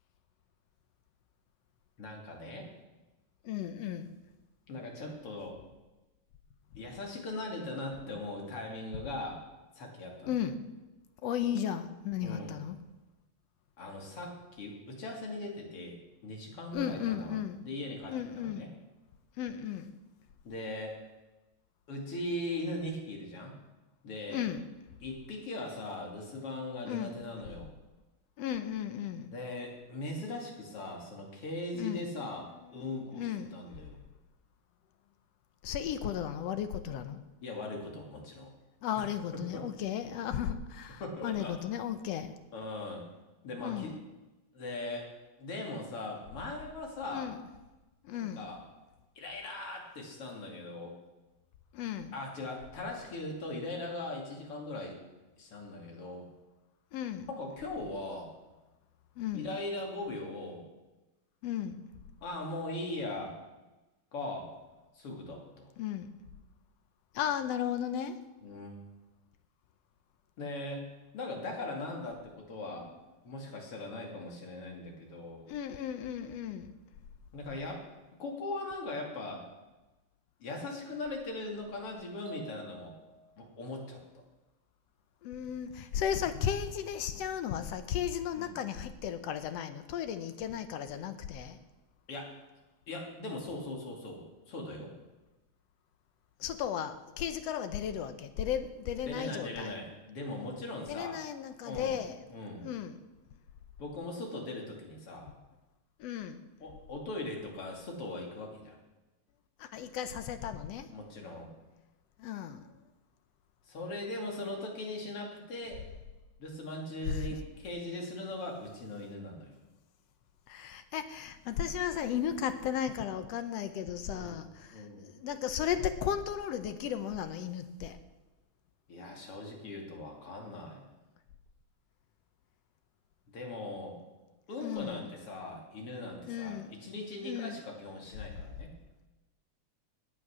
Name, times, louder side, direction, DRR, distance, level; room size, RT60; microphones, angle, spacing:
voice 1, 2.0-2.7 4.7-5.6 6.7-9.4 9.7-10.3 12.2-12.6 13.8-16.0 16.2-17.4 17.6-18.7 20.4-21.0 21.9-23.5 24.0-24.5 25.0-27.7 29.3-34.0 37.4-38.5 39.0-39.1 39.3-39.6 41.0-41.5 42.5-43.0 43.4-44.0 44.5-45.1 45.4-47.3 48.1-48.6 49.1-50.9 52.1-55.0 55.4-56.3 57.3-58.3 59.3-60.7 62.2-63.3 64.1-64.5 64.9-65.7 68.4-68.8 70.4-70.9 71.1-72.9 73.2-75.4 77.3-77.9 78.2-79.4 80.4-82.9 83.4-84.0 88.3-88.5 92.1-92.4 92.9-94.9 99.1-101.2 101.6-102.0 102.3-102.7 103.8-105.3 106.6-108.8 110.9-111.5 113.7-115.8 116.4-119.5 124.1-124.4 124.7-125.1 128.9-130.8 133.3-134.0 134.5-138.7, left 2 dB, 50° left, 1 dB, 3.3 m, -40 dB
voice 2, 3.4-4.1 10.3-10.7 11.2-12.8 16.7-17.6 18.1-18.7 19.4-19.9 24.3-24.7 26.8-27.2 28.4-29.3 31.7-32.2 32.7-32.8 33.1-33.6 35.6-37.2 38.8-42.4 43.6-44.0 47.1-47.4 48.0-48.5 51.7-52.2 56.9-57.3 59.2-59.5 61.4-61.8 65.8-66.2 67.1-68.2 75.5-76.7 85.2-91.6 96.4-99.7 100.9-102.2 102.6-103.0 106.0-106.5 109.6-110.9 112.2-112.7 117.1-117.3 120.5-128.0 134.6-135.1 136.2-136.7 137.2-137.6, left 9 dB, 70° left, 10 dB, 1.8 m, -35 dB
sound 1, 82.3-83.4, right 2 dB, 45° right, 4.0 m, -50 dB
17.0 x 9.2 x 6.2 m, 1.1 s
omnidirectional pair, 3.3 m